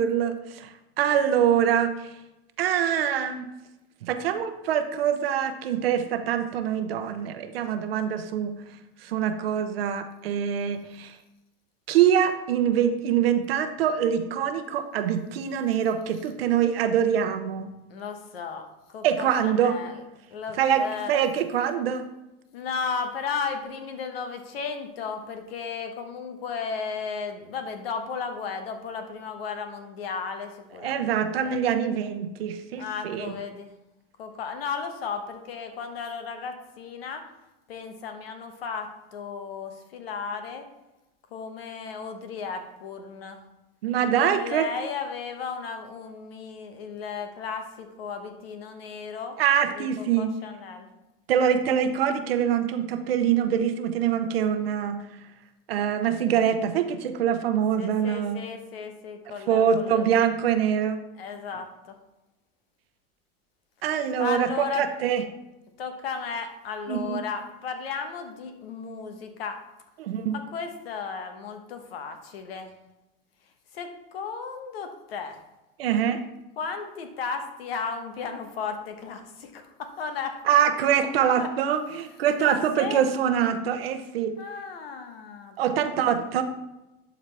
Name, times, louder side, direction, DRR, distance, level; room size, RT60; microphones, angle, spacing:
voice 1, 0.0-2.1 2.6-3.5 4.0-8.6 9.0-11.2 11.9-17.7 19.0-19.8 20.6-22.0 30.8-33.4 43.8-44.6 49.4-50.3 51.3-55.0 55.7-58.4 59.5-61.0 63.8-65.2 66.9-67.2 70.0-70.4 75.8-76.2 80.5-84.4 85.6-86.4, right 8 dB, 90° right, 9 dB, 0.8 m, -24 dB
voice 2, 17.9-20.0 20.3-21.2 22.5-31.5 32.7-33.7 34.2-37.2 37.7-40.6 41.3-43.4 44.1-49.4 49.7-50.9 54.2-54.3 57.8-60.0 61.2-61.7 64.2-64.8 65.8-69.6 70.3-72.7 73.7-75.4 76.6-80.4 81.4-81.5 82.5-83.0 84.4-86.2, left 5 dB, 90° left, 6 dB, 1.1 m, -35 dB
11.5 x 4.0 x 3.3 m, 0.98 s
hypercardioid pair, 95°, 29 cm